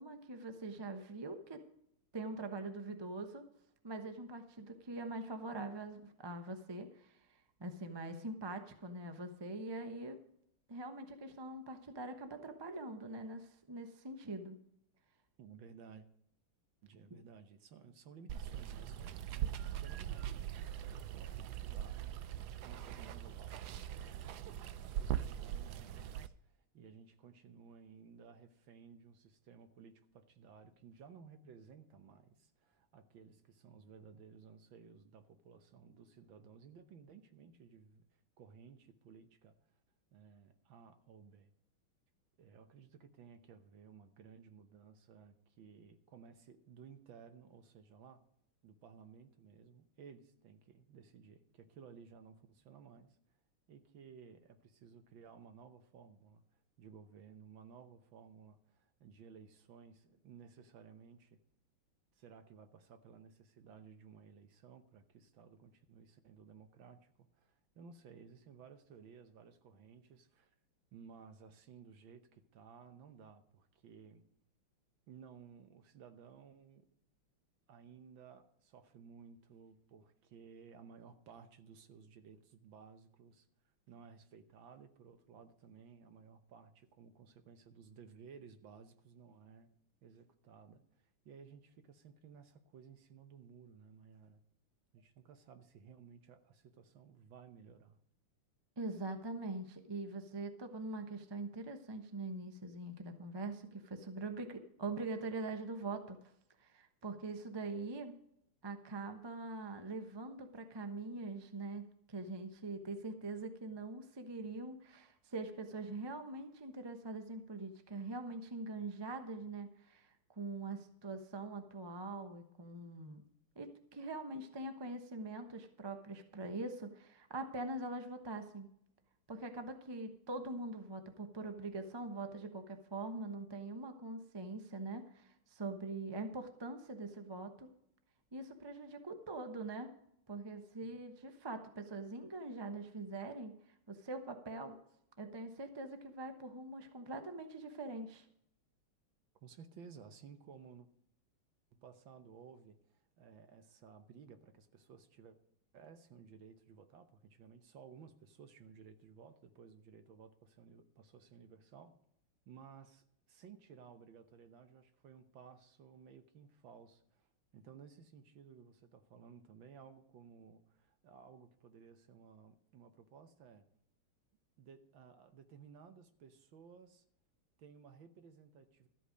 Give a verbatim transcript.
Uma que você já viu que tem um trabalho duvidoso, mas é de um partido que é mais favorável a, a você, assim, mais simpático, né, a você, e aí realmente a questão partidária acaba atrapalhando, né, nesse, nesse sentido. É verdade, é verdade. São, são limitações. E a gente continua ainda refém de um sistema político partidário que já não representa mais aqueles que são os verdadeiros anseios da população, dos cidadãos, independentemente de corrente política é, A ou B. É, eu acredito que tenha que haver uma grande mudança que comece do interno, ou seja, lá do parlamento mesmo. Eles têm que decidir que aquilo ali já não funciona mais e que é preciso criar uma nova fórmula de governo, uma nova fórmula de eleições. Necessariamente, será que vai passar pela necessidade de uma eleição para que o Estado continue sendo democrático? Eu não sei, existem várias teorias, várias correntes, mas assim, do jeito que está, não dá, porque não, o cidadão ainda sofre muito porque a maior parte dos seus direitos básicos não é respeitada e, por outro lado, também a maior parte, como consequência dos deveres básicos, não é executada. E aí a gente fica sempre nessa coisa em cima do muro, né, Mayara? A gente nunca sabe se realmente a, a situação vai melhorar. Exatamente. E você tocou numa questão interessante no iníciozinho aqui da conversa, que foi sobre a obrig- obrigatoriedade do voto. Porque isso daí acaba levando para caminhos, né, que a gente tem certeza que não seguiriam se as pessoas realmente interessadas em política, realmente enganjadas, né, com a situação atual e com e que realmente tenha conhecimentos próprios para isso, apenas elas votassem. Porque acaba que todo mundo vota por, por obrigação, vota de qualquer forma, não tem uma consciência, né, sobre a importância desse voto. E isso prejudica o todo, né? Porque se de fato pessoas enganjadas fizerem o seu papel, eu tenho certeza que vai por rumos completamente diferentes. Com certeza, assim como no passado houve é, essa briga para que as pessoas tivessem o direito de votar, porque antigamente só algumas pessoas tinham o direito de voto, depois o direito ao voto passou a ser universal, mas sem tirar a obrigatoriedade, eu acho que foi um passo meio que em falso. Então, nesse sentido que você está falando também, algo como algo que poderia ser uma, uma proposta é de, uh, determinadas pessoas têm uma representatividade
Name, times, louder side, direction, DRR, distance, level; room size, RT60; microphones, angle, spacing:
voice 1, 0.0-1.6 2.1-3.4 3.8-7.2 7.6-10.2 10.7-14.6 98.8-106.2 106.6-108.2 108.6-123.2 123.6-128.7 129.3-137.7 138.3-139.9 140.3-143.6 143.9-144.8 145.2-148.3, right 2 dB, 25° right, 7 dB, 0.5 m, -43 dB
voice 2, 15.4-16.1 16.8-22.0 22.6-38.0 38.4-39.8 40.1-41.5 42.4-48.2 48.6-53.2 53.7-61.4 62.1-70.5 70.9-74.2 75.1-76.9 77.7-83.5 83.9-89.7 90.0-94.4 94.9-98.0 140.8-141.0 149.4-150.9 151.7-155.4 155.7-161.9 162.5-173.7 174.6-177.0 177.6-178.9, right 6 dB, 70° right, 9 dB, 1.7 m, -57 dB
Water, 18.3-26.3, right 11 dB, 85° right, 0.9 m, -41 dB
13.5 x 8.3 x 5.1 m, 0.71 s
omnidirectional pair, 2.4 m